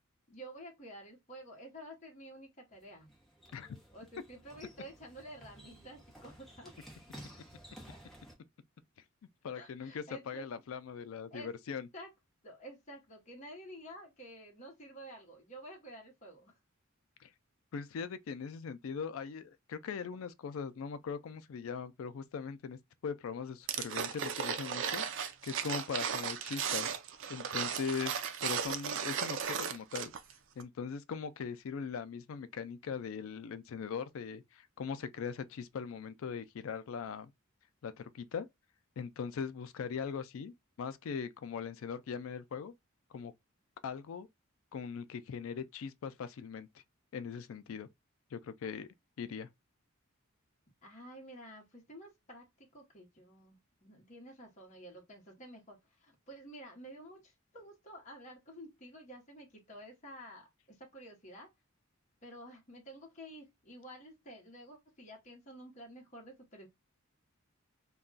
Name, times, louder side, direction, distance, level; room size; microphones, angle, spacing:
voice 1, 0.3-3.1 3.9-6.7 9.5-10.5 11.3-11.5 11.9-12.1 12.4-16.5 50.8-61.5 62.2-66.7, right 1 dB, 35° left, 0.9 m, -51 dB
sound 1, 2.7-8.3, equal, ahead, 0.9 m, -54 dB
voice 2, 9.4-11.9 17.2-17.3 17.7-26.9 27.3-30.1 30.6-37.3 37.8-38.5 39.0-42.7 43.1-43.3 43.8-44.3 44.7-46.8 47.1-47.9 48.3-48.9 49.2-49.5, left 6 dB, 75° left, 0.4 m, -40 dB
sound 2, 23.7-30.3 30.6-30.7, right 7 dB, 60° right, 0.4 m, -36 dB
2.3 x 2.2 x 3.7 m
head